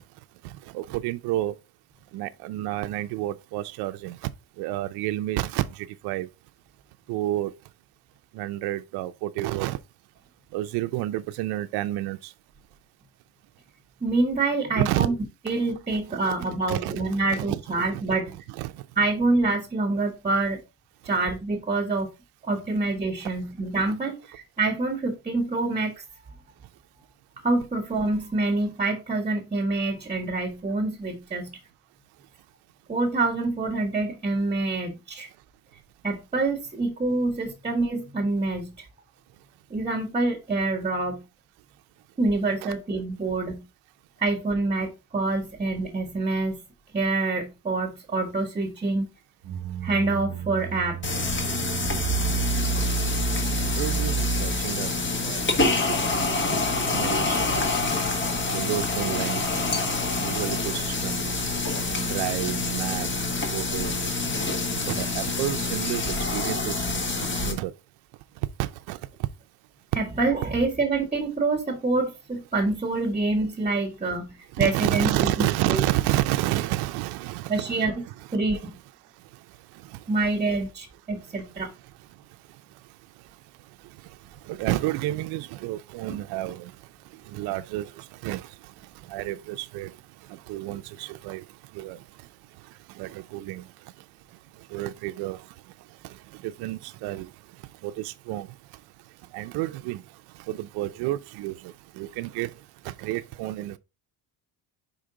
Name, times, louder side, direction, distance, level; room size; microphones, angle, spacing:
voice 1, 0.4-1.6 2.1-4.2 4.6-6.3 7.1-7.5 8.3-9.8 10.5-12.3 14.8-15.1 15.5-15.6 16.1-16.3 16.7-18.0 18.5-18.7 42.6-42.7 53.5-54.9 55.2-55.5 55.9-56.3 56.9-57.5 58.5-59.4 60.2-61.2 61.7-63.1 63.5-64.0 64.7-67.7 68.6-69.0 74.6-77.9 79.9-80.0 84.5-86.7 87.3-88.5 89.1-89.9 90.3-91.4 91.7-92.0 92.9-93.7 94.7-95.4 96.4-97.3 97.8-98.5 99.3-100.0 100.5-102.5 102.8-103.8, right 15 dB, 90° right, 0.6 m, -30 dB
voice 2, 14.0-15.1 15.4-18.4 19.0-20.6 21.0-22.1 22.4-26.0 27.4-31.6 32.9-35.3 36.0-38.8 39.7-41.2 42.2-43.6 44.2-46.6 46.9-49.1 49.8-51.3 54.8-55.0 56.9-57.1 60.1-60.3 70.0-75.8 77.5-78.0 78.3-78.7 80.1-81.7 86.1-86.2, right 3 dB, 15° right, 1.2 m, -26 dB
sound 1, 49.4-54.9, right 5 dB, 60° right, 1.0 m, -29 dB
sound 2, 51.0-67.5, left 3 dB, 30° left, 1.4 m, -27 dB
5.2 x 5.0 x 3.8 m
cardioid pair, 130°, 38 cm